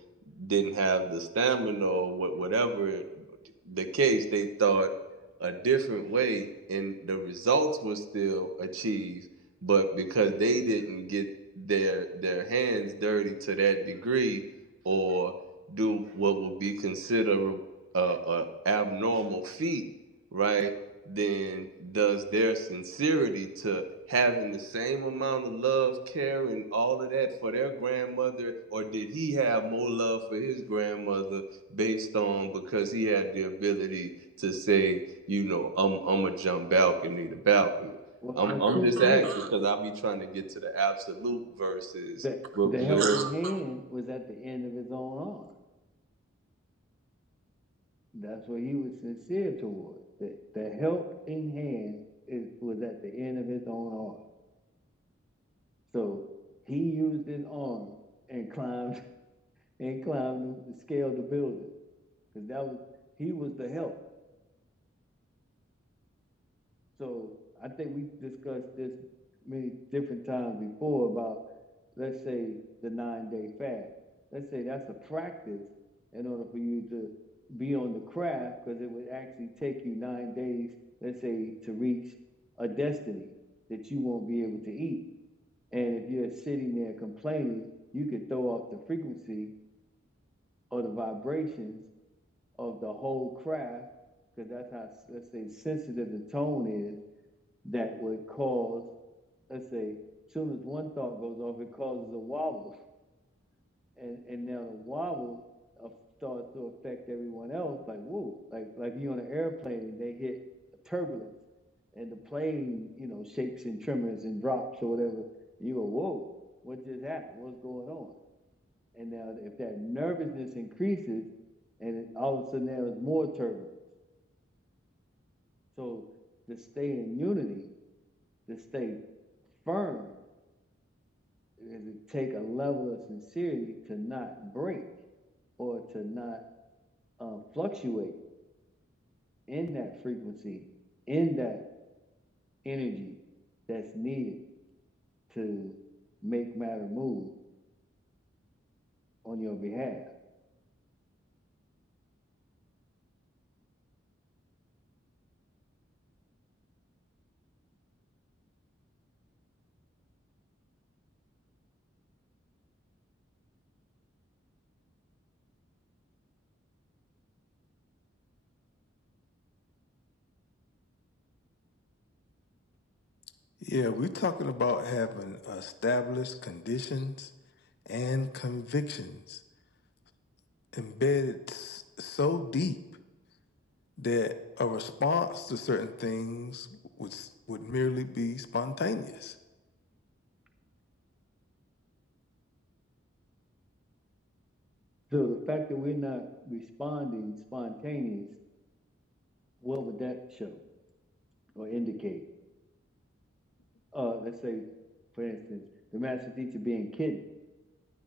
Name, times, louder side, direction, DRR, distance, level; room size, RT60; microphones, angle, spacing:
voice 1, 0.4-3.0 3.7-4.9 5.4-9.2 9.6-11.3 11.6-14.4 14.8-15.3 15.7-17.6 17.9-19.8 20.3-20.7 21.1-23.8 24.1-31.4 31.7-34.1 34.4-35.0 35.3-38.0 38.4-42.2 42.6-43.6, right 4 dB, 85° right, 9 dB, 0.7 m, -28 dB
voice 2, 38.2-39.3 42.2-42.4 42.6-45.5 48.1-52.0 52.3-54.2 55.9-56.2 56.7-58.0 58.3-59.0 59.8-61.7 62.3-62.8 63.2-63.9 67.0-68.9 69.4-71.4 72.0-72.6 72.8-73.9 74.3-75.6 76.1-77.1 77.5-80.7 81.0-82.0 82.6-83.3 83.7-85.0 85.7-87.6 87.9-89.5 90.7-91.8 92.6-93.8 94.4-97.0 97.6-98.8 99.5-99.9 100.3-102.7 104.0-105.4 105.8-105.9 106.2-110.4 110.9-111.3 111.9-115.2 115.6-116.2 116.6-118.1 118.9-121.2 121.8-123.7 125.8-126.0 126.5-127.6 128.5-129.0 129.7-130.1 131.6-134.8 135.6-136.4 137.2-138.2 139.5-140.6 141.1-141.6 142.6-143.1 143.7-144.4 145.3-145.7 146.2-147.3 149.2-150.1 195.1-198.2 199.6-200.6 201.6-202.2 203.9-204.6 205.2-205.6 205.9-207.2, equal, 5° right, 4 dB, 0.7 m, -34 dB
voice 3, 173.6-177.3 177.9-179.4 180.7-182.8 184.0-189.3, left 3 dB, 50° left, 11 dB, 0.5 m, -31 dB
13.0 x 10.5 x 2.5 m, 1.1 s
head